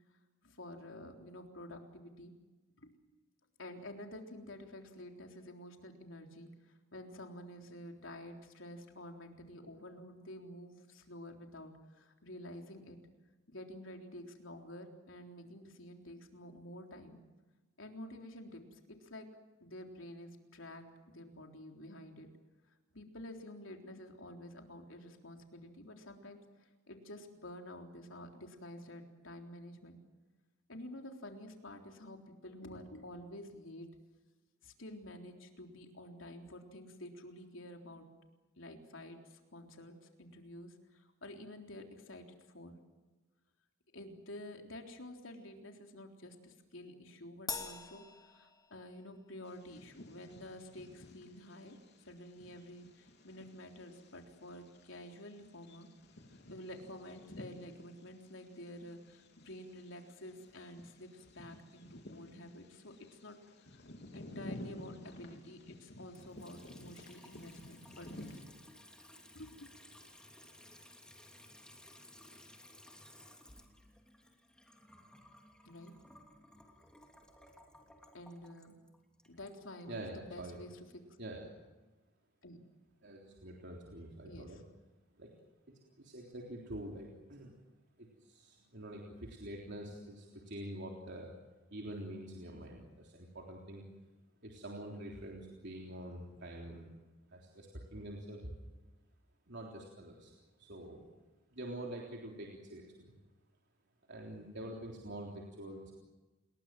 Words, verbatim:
for uh, you know productivity. And another thing that affects lateness is emotional energy. When someone is uh, tired, stressed, or mentally overloaded, they move slower without realizing it. Getting ready takes longer, and making decision takes mo- more time. And motivation dips. It's like their brain is dragged, their body behind it. People assume lateness is always about irresponsibility, but sometimes it's just burnout dis- disguised as time management. And you know, the funniest part is how people who are always late still manage to be on time for things they truly care about, like fights, concerts, interviews, or even they're excited for. It, the, that shows that lateness is not just a skill issue but also uh, you know priority issue. When the stakes feel high, suddenly every minute matters, but for casual former uh, like formats uh, like commitments, like their uh, brain relaxes and slips back into old habits. So it's not entirely about ability, it's also about emotional investment. What do you think? Right. And uh, that's why one Yeah, of the yeah, best sorry. ways to fix. Yeah, I was mispronouncing you. Sorry for that. Yes. Like it's it's exactly true. Like it's you know like fixed lateness is to change what the event means in your mind. That's the important thing. If someone reframes being on time as respecting themselves, not just others, so they're more likely to take it seriously. And developing small rituals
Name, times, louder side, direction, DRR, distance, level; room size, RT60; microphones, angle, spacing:
voice 1, 0.4-2.3 2.8-3.0 3.6-13.0 13.5-17.2 17.8-19.3 19.6-22.3 22.9-26.4 26.9-30.0 30.7-33.9 34.6-38.1 38.6-42.3 42.5-42.8 43.9-51.8 52.0-55.9 56.3-63.4 63.6-63.8 64.1-68.4 69.3-69.7 75.7-75.9 78.1-78.7 79.3-80.7 82.4-82.6 84.3-84.6, left 1 dB, 70° left, 3 dB, 3.8 m, -50 dB
Crash cymbal, 47.5-49.1, left 5 dB, 20° left, 2.3 m, -43 dB
Bird vocalization bird call bird song, 49.5-68.4, left 1 dB, 55° left, 3.7 m, -53 dB
Water tap faucet / Sink (filling or washing) / Trickle dribble, 66.1-80.2, left 1 dB, 5° left, 2.9 m, -58 dB
voice 2, 79.8-80.6 81.2-81.5 83.0-84.6 85.2-85.3 85.7-87.5 88.0-91.3 91.7-93.9 94.4-96.9 97.3-98.6 99.5-100.3 100.6-101.1 101.5-103.1 104.1-105.9, right 1 dB, 60° right, -1 dB, 3.6 m, -46 dB
29.5 x 21.5 x 7.7 m, 1.2 s
head